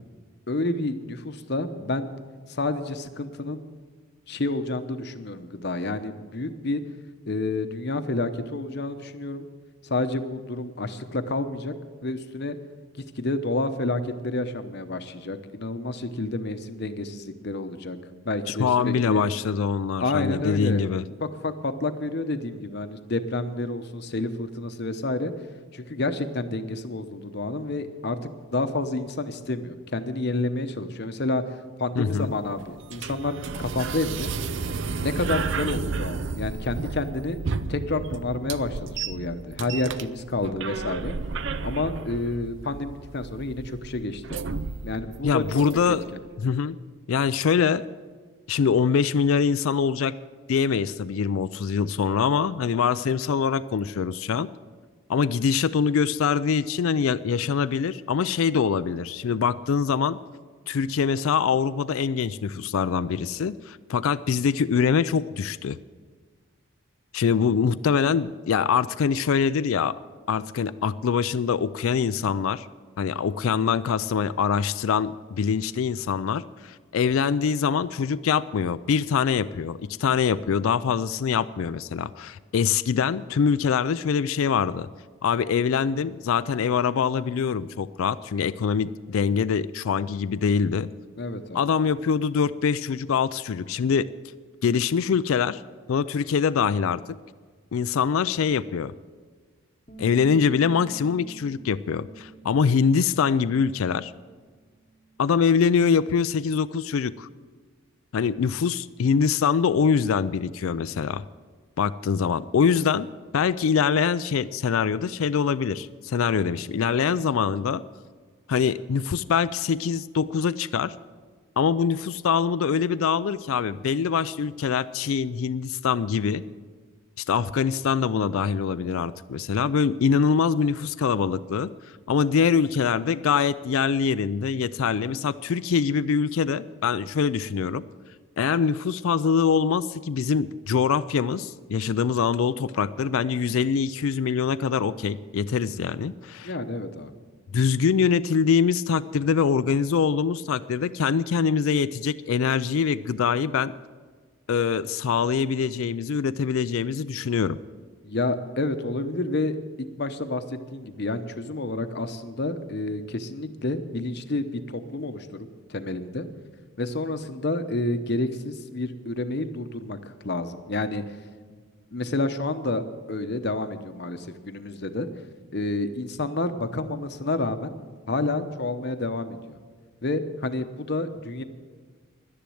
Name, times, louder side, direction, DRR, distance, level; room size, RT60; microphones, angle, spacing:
voice 1, 0.5-2.1 2.5-3.6 4.3-6.8 7.3-9.5 9.8-11.7 12.0-12.6 13.2-18.0 18.2-19.3 20.0-20.8 21.2-25.3 25.7-31.4 31.8-34.3 35.0-37.4 37.7-41.1 41.6-44.4 44.8-45.4 91.2-91.6 146.4-147.1 158.0-159.6 160.0-166.3 166.8-171.1 171.9-175.1 175.5-177.8 178.1-179.6 180.0-181.4, left 2 dB, 50° left, 10 dB, 0.8 m, -29 dB
voice 2, 18.5-21.0 32.0-32.3 45.2-46.1 46.4-46.8 47.1-47.8 48.5-50.1 50.5-54.5 55.1-60.2 60.7-65.8 67.1-70.0 70.3-72.7 73.0-84.9 85.2-90.9 91.5-94.1 94.6-95.6 95.9-97.2 97.7-98.9 100.0-104.1 105.2-107.3 108.1-111.2 111.8-113.1 113.3-117.8 118.5-120.9 121.6-126.4 127.2-131.7 132.1-137.8 138.4-146.5 147.5-153.7 154.5-157.6, left 6 dB, 75° left, 16 dB, 0.4 m, -24 dB
sound 1, 32.1-46.1, right 4 dB, 60° right, 0.5 m, -33 dB
Bass guitar, 99.9-106.1, right 3 dB, 30° left, 1.1 m, -47 dB
12.0 x 10.0 x 7.7 m, 1.5 s
head